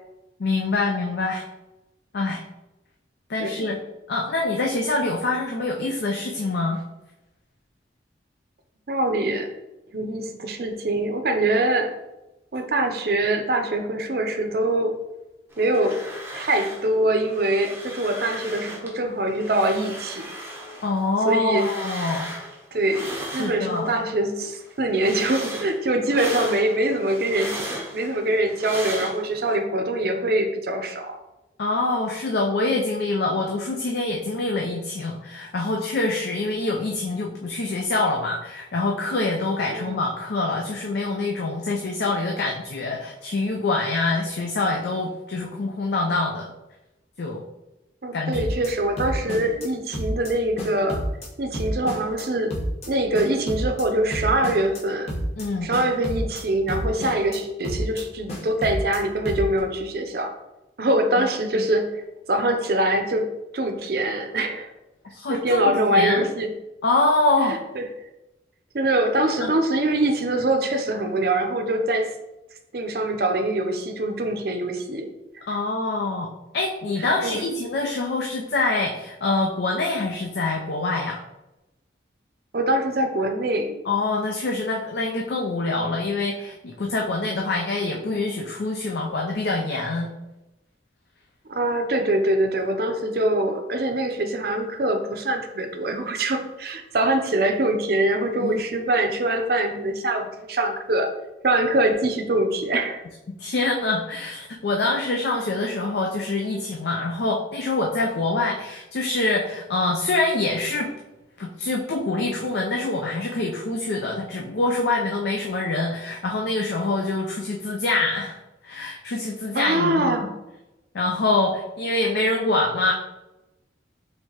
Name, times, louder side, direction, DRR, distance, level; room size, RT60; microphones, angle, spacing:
voice 1, 0.4-1.4 2.1-2.4 3.3-3.8 4.1-6.8 20.8-22.3 23.4-23.9 31.6-46.5 47.2-47.4 48.1-48.5 49.2-49.4 55.4-55.7 61.4-61.7 65.0-66.3 66.8-67.6 69.4-69.5 75.5-81.2 83.8-90.1 98.4-98.6 103.3-110.9 111.4-120.1 120.9-122.9, left 2 dB, 65° left, 0 dB, 0.4 m, -25 dB
voice 2, 8.9-9.5 9.9-11.9 12.5-15.0 15.6-16.0 16.3-20.4 21.2-21.7 22.7-27.6 27.9-31.2 39.7-39.9 48.0-51.0 51.4-52.5 52.9-55.1 55.6-60.4 60.8-62.0 62.3-64.7 65.3-66.5 67.5-67.8 68.7-72.1 72.7-75.1 77.2-77.4 82.5-83.8 91.5-101.1 101.4-103.0 119.5-120.3, right 1 dB, 55° right, 6 dB, 0.5 m, -23 dB
sound 1, 15.5-16.9 17.1-18.9 19.3-24.0 24.4-29.5, right 1 dB, 15° right, 0.8 m, -36 dB
sound 2, 48.3-48.7 49.0-49.7 49.9-50.3 50.6-51.3 51.5-52.2 52.5-52.9 53.1-53.8 54.1-54.8 55.1-55.5 55.7-56.4 56.7-57.4 57.6-58.0 58.3-59.0 59.3-59.6, equal, 35° left, 1.0 m, -29 dB
4.6 x 3.3 x 2.8 m, 0.98 s
head